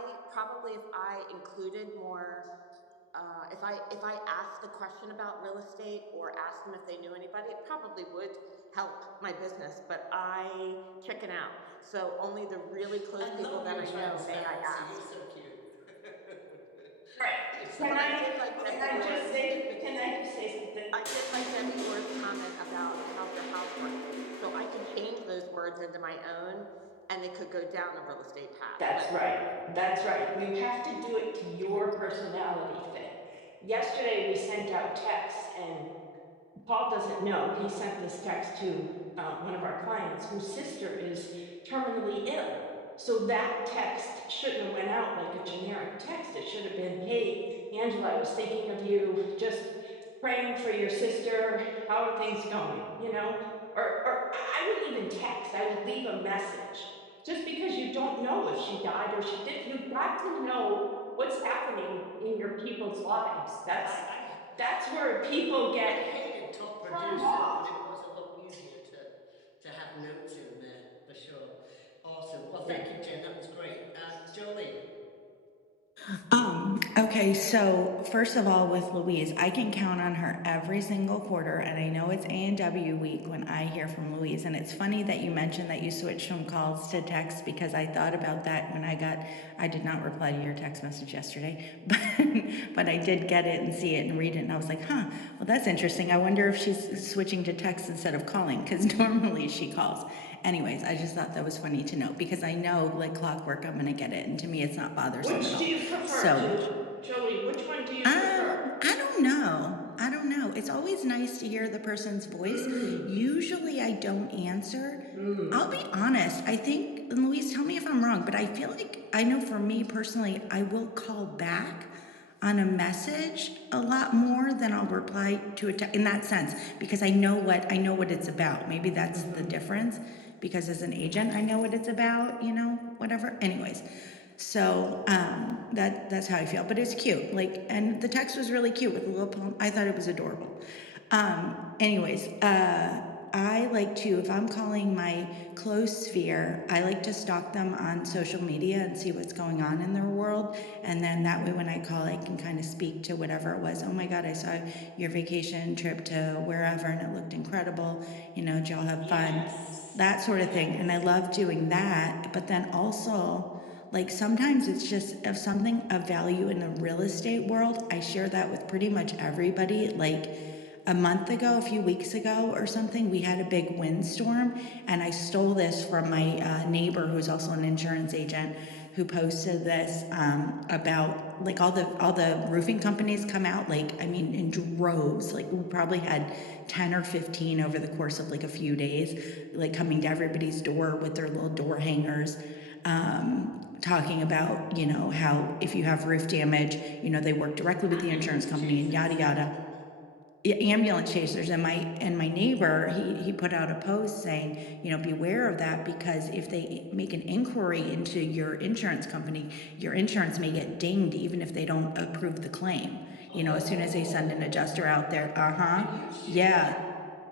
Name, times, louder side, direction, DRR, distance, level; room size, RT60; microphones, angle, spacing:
voice 1, 0.0-2.4 3.1-8.3 8.7-8.9 9.2-10.8 11.0-11.5 11.8-14.8 17.9-19.3 20.9-24.1 24.4-26.7 27.1-29.1, right 4 dB, 70° right, 8 dB, 0.5 m, -38 dB
voice 2, 12.8-17.9 18.6-19.2 19.5-20.0 63.7-64.4 65.9-74.8 159.0-160.7 197.9-199.2 213.3-214.9 215.8-216.7, left 1 dB, 75° left, 0 dB, 1.1 m, -42 dB
voice 3, 17.8-18.2 18.7-19.5 19.8-20.9 28.8-29.4 29.7-35.8 36.7-38.9 39.2-42.6 43.0-47.3 47.7-50.0 50.2-53.3 53.7-56.8 57.2-60.8 61.2-63.8 64.6-65.9 66.9-67.6 72.7-72.8 105.2-106.7 107.0-108.6 109.8-110.0 112.4-113.1 115.1-115.5 129.1-129.5, right 1 dB, 30° right, -2 dB, 0.7 m, -32 dB
sound 1, 21.0-25.3, equal, 30° left, 1.4 m, -39 dB
voice 4, 76.0-105.6 106.1-106.6 108.0-112.8 113.1-115.0 115.5-116.8 117.1-118.9 119.1-141.5 141.8-143.0 143.3-159.4 159.9-163.4 163.9-193.6 193.8-199.5 200.4-215.9 216.3-216.7, left 4 dB, 55° left, 10 dB, 0.4 m, -29 dB
6.5 x 6.0 x 5.0 m, 2.4 s
head